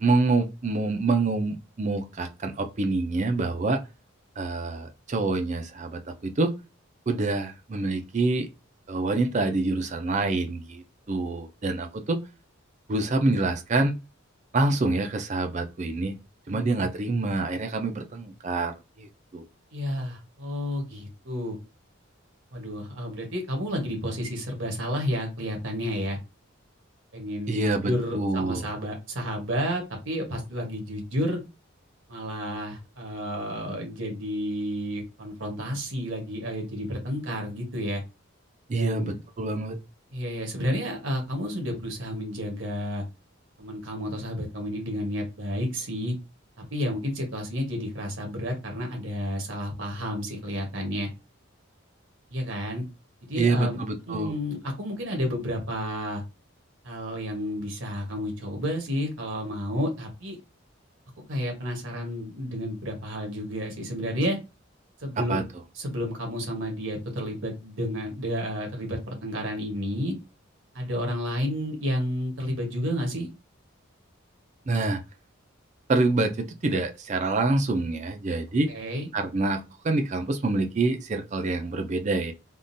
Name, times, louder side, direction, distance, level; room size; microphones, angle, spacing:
voice 1, 0.0-3.8 4.4-6.5 7.1-8.5 8.9-12.2 12.9-14.0 14.5-16.2 16.5-18.7 19.0-19.4 27.5-28.7 38.7-39.8 53.4-54.3 65.3-65.4 74.7-75.0 75.9-78.7 79.1-82.3, right 3 dB, 35° right, 0.4 m, -26 dB
voice 2, 16.5-16.8 19.7-21.6 22.5-26.2 27.1-31.4 32.1-38.0 38.7-39.1 40.1-43.0 43.6-46.1 46.7-51.1 52.3-52.8 53.2-53.8 54.1-56.2 56.8-60.4 61.3-64.4 65.0-65.4 65.7-70.1 70.7-73.3 78.7-79.1, equal, 70° right, 1.1 m, -31 dB
3.6 x 2.4 x 2.6 m
head